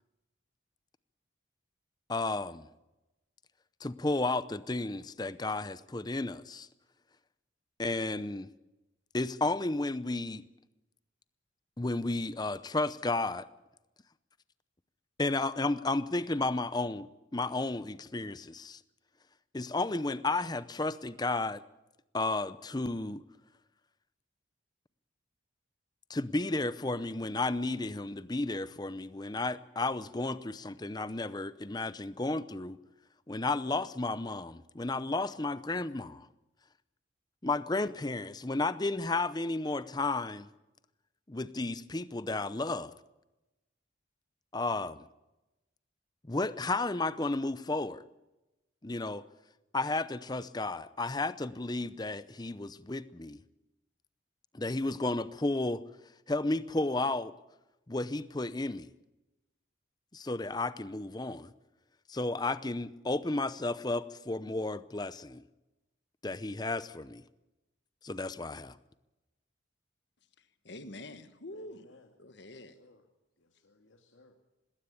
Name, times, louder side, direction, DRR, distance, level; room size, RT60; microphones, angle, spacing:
voice 1, 2.1-2.6 3.8-6.7 7.8-8.5 9.1-10.4 11.8-13.5 15.2-18.8 19.5-21.6 22.1-23.2 26.1-32.8 33.3-36.3 37.4-40.5 41.3-42.9 44.5-45.0 46.3-48.0 48.8-49.2 49.7-53.4 54.5-55.8 56.3-57.3 57.9-58.9 60.1-61.5 62.1-65.4 66.2-67.2 68.0-68.8, left 2 dB, 20° left, 15 dB, 0.6 m, -33 dB
voice 2, 70.4-71.9 72.2-72.8, left 1 dB, 60° left, 10 dB, 1.3 m, -46 dB
voice 3, 71.5-72.1 72.5-73.0 73.4-74.3, left 2 dB, 75° left, 3 dB, 2.0 m, -61 dB
20.0 x 17.5 x 8.6 m, 1.0 s
head